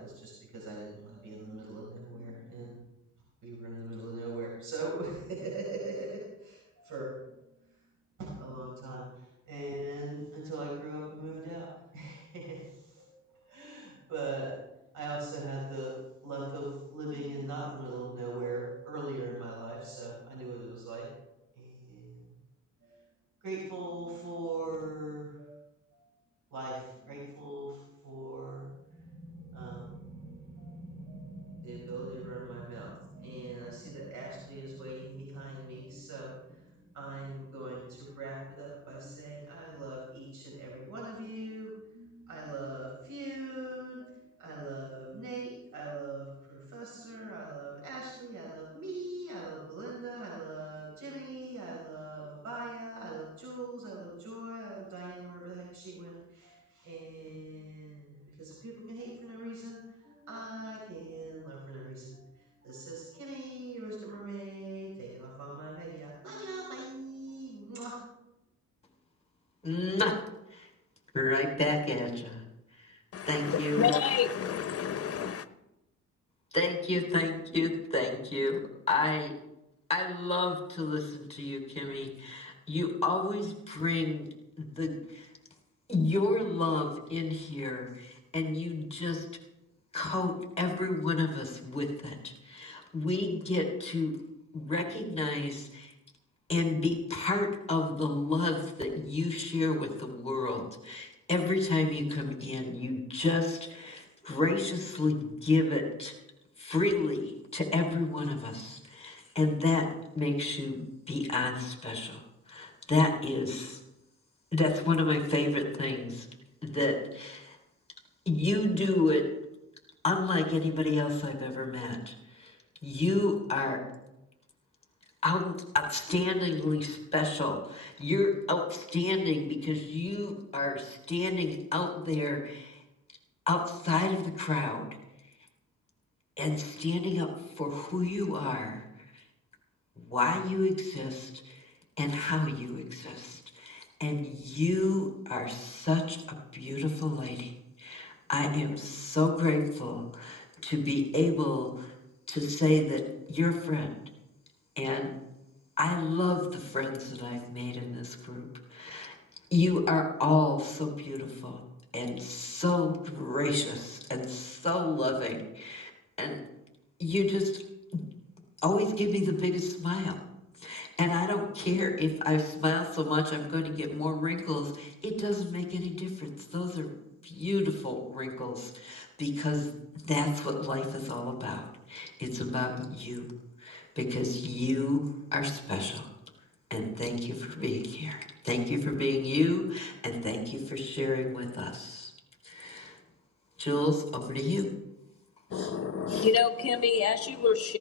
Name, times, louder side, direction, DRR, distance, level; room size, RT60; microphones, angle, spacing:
voice 1, 0.0-2.8 3.4-7.8 8.2-14.7 14.9-15.9 16.2-21.1 21.6-22.3 22.8-23.0 23.4-25.7 25.9-26.0 26.5-28.7 29.0-29.1 29.5-30.7 31.1-68.0, right 2 dB, 75° right, -4 dB, 5.3 m, -41 dB
sound 1, 28.7-40.0, right 2 dB, 35° right, 6.0 m, -50 dB
voice 2, 69.6-70.1 70.5-70.7 71.1-72.4 72.8-73.0 73.3-73.9 76.5-78.6 78.9-79.3 79.9-84.3 84.6-85.3 85.9-89.3 89.9-94.2 94.5-95.9 96.5-106.1 106.6-109.9 110.1-113.8 114.5-116.3 116.6-117.6 118.3-119.2 120.0-122.5 122.8-123.8 125.2-132.8 133.5-134.9 136.4-137.3 137.6-138.8 139.1-139.2 140.0-141.7 142.0-147.5 147.8-151.9 152.3-153.0 153.3-153.9 154.8-155.1 155.8-159.2 159.5-161.6 161.9-165.9 166.2-166.4 167.0-167.6 167.9-168.0 168.6-170.2 170.6-176.9 177.2-179.7 180.0-183.3 183.6-186.1 186.7-192.1 192.4-193.0 193.6-194.7 195.5-195.7 196.1-196.3, left 2 dB, 20° left, 2 dB, 3.7 m, -30 dB
voice 3, 73.1-75.5 195.5-197.8, left 7 dB, 50° left, 12 dB, 1.0 m, -28 dB
18.0 x 16.0 x 3.5 m, 0.90 s
cardioid pair, 90°, 30 cm